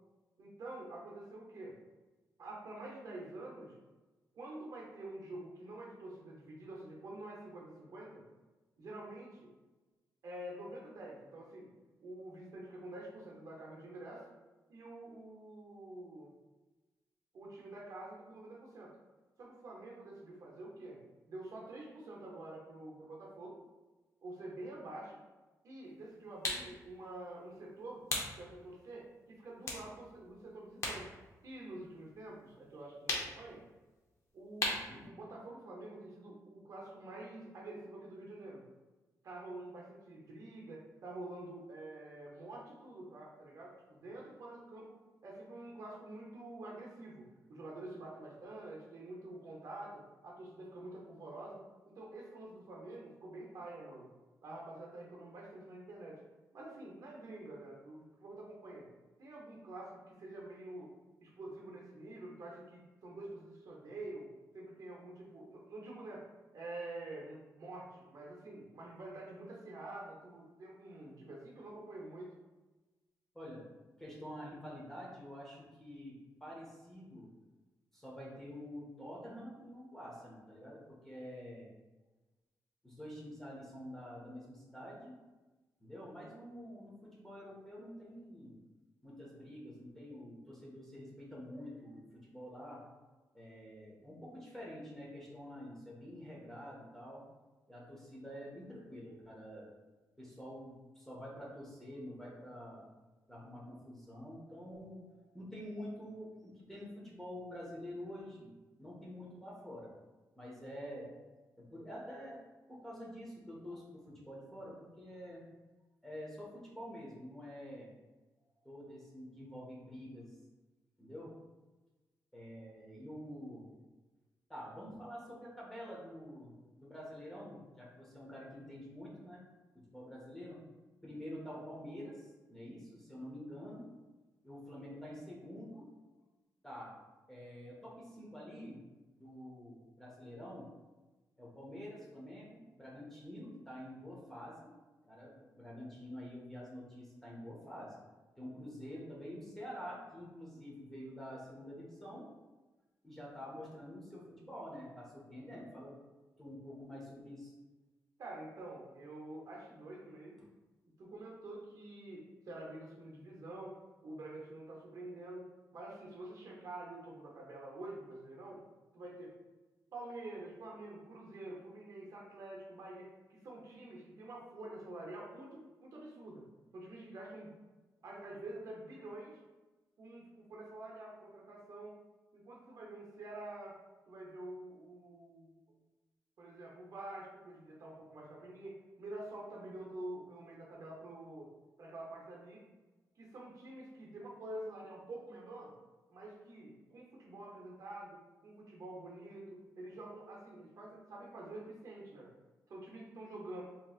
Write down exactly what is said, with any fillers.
Então, aconteceu o quê? Para mais de dez anos, quando vai ter um jogo que não é de torcida dividida, ou seja, quando não é cinquenta a cinquenta, geralmente é noventa a dez. Então, assim, o, o visitante fica com dez por cento da carga de ingresso e o, o, o time da casa fica com noventa por cento. Só que o Flamengo decidiu fazer o quê? Deu só três por cento agora pro, pro Botafogo, ou seja, bem abaixo, e decidiu abrir uma, um setor, que é o setor C, que fica do lado do, do setor visitante. E nos últimos tempos, é que eu acho que você acompanha, o, o Botafogo e o Flamengo tem sido o clássico mais agressivo aqui do Rio de Janeiro. Tá rolando bastante briga, tá rolando é, morte e tudo, tá? Tá ligado? Tipo, dentro e fora do campo é sempre um clássico muito agressivo. Os jogadores se batem bastante, tem muito contato, a torcida fica muito polvorosa. Então, esse lance do Flamengo ficou bem paia, mano. A rapaziada tá reclamando bastante na internet. Mas assim, na gringa, né? Do que você acompanha, tem algum clássico que seja meio explosivo nesse nível, que tu acha que são duas torcidas que se odeiam, sempre tem algum tipo. Não, não digo, né? É, morte, mas assim, uma rivalidade muito acirrada. Tu tem algum tipo assim que eu não acompanho muito? Olha, questão à rivalidade, eu acho que parecido só vai ter o Tottenham e o Arsenal, tá ligado? Porque é, os dois times ali são da, da mesma cidade, entendeu? Mas no, no futebol europeu não tem muitas brigas, não tem o torcedor se respeita muito, o futebol lá é um pouco diferente, né? A questão a isso, é bem regrado e tal, e a torcida é bem tranquila, cara. O pessoal só vai pra torcer, não vai pra, pra arrumar confusão, então não tem muito o que tem no futebol brasileiro hoje, não tem muito lá fora, mas é, é, por, é até por causa disso que eu torço pro futebol de fora, porque é, é só futebol mesmo, não é todo esse que envolve brigas, entendeu? É, e o... Tá, vamos falar sobre a tabela do, do Brasileirão, já que você é um cara que entende muito, né? Futebol brasileiro. Primeiro está o Palmeiras, não é isso? Se eu não me engano. E o Flamengo está em segundo. Tá, é, o top cinco ali do Brasileirão é o Palmeiras, Flamengo, Bragantino, que está em boa fase. Cara, o Bragantino aí, eu vi as notícias, está em boa fase. Tem um Cruzeiro também, o Ceará, que inclusive veio da segunda divisão e já está mostrando o seu futebol, né? Tá surpreendendo. Fala tu um pouco mais sobre isso. Cara, então, eu acho doido mesmo. Tu comentou que o Ceará veio da segunda divisão, o Bragantino não tá surpreendendo, mas assim, se você checar ali no topo da tabela hoje do Brasileirão, tu vai ter Palmeiras, Flamengo, Cruzeiro, Fluminense, Atlético, Bahia, que são times que têm uma folha salarial muito, muito absurda. São times que gastam às vezes até bilhões com, com folha salarial, com contratação. Enquanto tu vai ver um Ceará, tu vai ver o, o por exemplo, o Vasco, que hoje em dia está um pouco mais pra ninguém, o Mirassol está brigando pelo meio da tabela para aquela parte ali, que são times que têm uma folha salarial um pouco menor, mas que com futebol apresentado, com futebol bonito, eles jogam assim, eles fazem, sabem fazer o eficiente, né? São times que estão jogando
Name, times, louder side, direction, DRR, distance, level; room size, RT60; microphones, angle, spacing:
voice 1, 0.4-1.8 2.4-3.7 4.3-8.2 8.8-9.5 10.2-11.7 12.0-14.3 14.7-16.3 17.3-18.9 19.4-21.0 21.3-23.6 24.2-25.2 25.6-28.0 28.4-31.1 31.4-33.6 34.3-38.6 39.2-45.0 45.2-54.1 54.4-56.2 56.5-58.9 59.2-60.9 61.2-64.3 64.5-66.3 66.5-72.3 158.2-160.4 161.0-163.8 164.0-168.6 168.9-169.3 169.9-176.4 176.7-177.5 178.0-179.4 180.0-182.0 182.3-183.8 184.1-185.5 186.4-191.5 191.8-192.6 193.2-195.7 196.1-202.3 202.7-203.6, right 2 dB, 55° right, -2 dB, 0.7 m, -48 dB
sound 1, 26.4-26.7 28.1-28.4 28.9-29.0 29.6-31.1 31.3-32.4 33.1-33.5 34.6-34.9, left 2 dB, 45° left, 0.6 m, -36 dB
voice 2, 34.7-35.0 73.3-73.7 74.0-76.1 76.4-77.3 77.9-81.7 82.8-85.1 85.8-88.6 89.0-92.8 93.3-97.2 97.7-99.7 100.2-102.9 103.3-108.5 108.8-109.9 110.4-111.1 111.6-112.4 112.7-115.4 116.0-117.9 118.5-120.4 121.0-121.3 122.3-123.7 124.5-126.5 126.8-129.4 129.9-130.6 131.0-133.9 134.4-136.1 136.6-136.9 137.3-138.8 139.2-140.7 141.4-144.7 145.0-148.0 148.4-152.3 153.0-156.0 156.4-157.5, equal, 5° left, -5 dB, 0.8 m, -48 dB
3.7 x 2.9 x 2.4 m, 1.2 s
wide cardioid pair, 165°, 7 cm